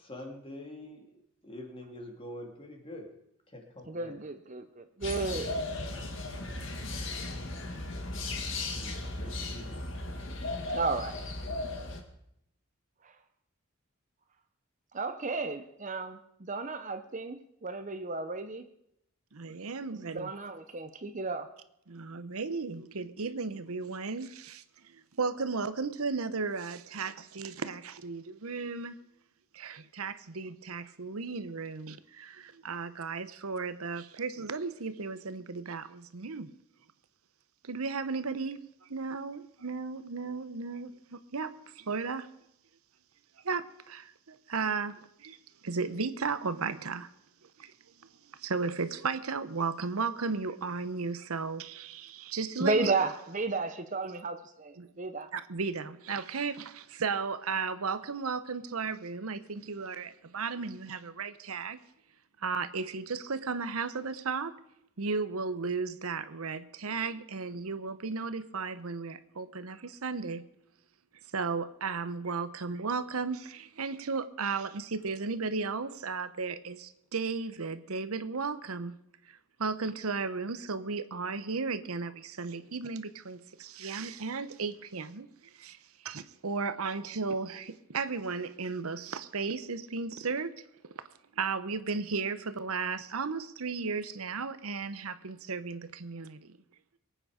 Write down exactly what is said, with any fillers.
Sunday evening is going pretty good. Can't Good, complain. good, good, good, good. All right. Okay. Um, Donna, I think whenever you are ready, I am Miss ready. Donna, we can kick it off. Alrighty. Good evening, everyone. Welcome, welcome to another uh, tax deed tax lead room, tax deed tax lien room, uh, guys. For the persons, let me see if there was anybody that was new. Did we have anybody? No, no, no, no. Oh, yep, Florida. Yep. Uh, is it Vita or Vita? So if it's Vita, welcome, welcome. You are new, so just to let Veda, you... Veda. She told me how to say it. Veda. Veda. Okay. So uh, welcome, welcome to our room. I think you are at the bottom and you have a red tag. Uh, if you just click on the house at the top, you will lose that red tag and you will be notified when we're open every Sunday. So um, welcome, welcome. And to, uh, let me see if there's anybody else. Uh, there is David. David, welcome. Welcome to our room. So we are here again every Sunday evening between six p.m. and eight p.m. or until everyone in the space is being served. Uh, we've been here for the last almost three years now and have been serving the community.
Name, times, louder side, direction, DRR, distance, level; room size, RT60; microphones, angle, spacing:
voice 1, 0.0-1.1 1.4-3.1 3.5-4.2 8.6-9.8, left 1 dB, 25° left, 2 dB, 2.4 m, -45 dB
voice 2, 3.9-5.6 10.7-11.5 13.0-13.1 14.9-18.6 20.1-21.5 52.6-55.3, right 3 dB, 35° right, 9 dB, 0.7 m, -33 dB
sound 1, 5.0-12.0, left 2 dB, 60° left, 1.9 m, -36 dB
voice 3, 19.3-20.3 21.9-24.6 24.9-28.9 29.5-36.5 37.6-38.6 38.9-42.3 43.4-45.4 45.6-47.1 47.6-47.7 48.3-52.9 54.8-54.9 55.3-61.8 62.4-64.5 65.0-70.4 71.3-79.0 79.3-85.3 85.5-85.8 86.0-90.5 91.4-96.6, right 4 dB, 85° right, 12 dB, 0.8 m, -35 dB
23.0 x 8.9 x 5.1 m, 0.77 s
head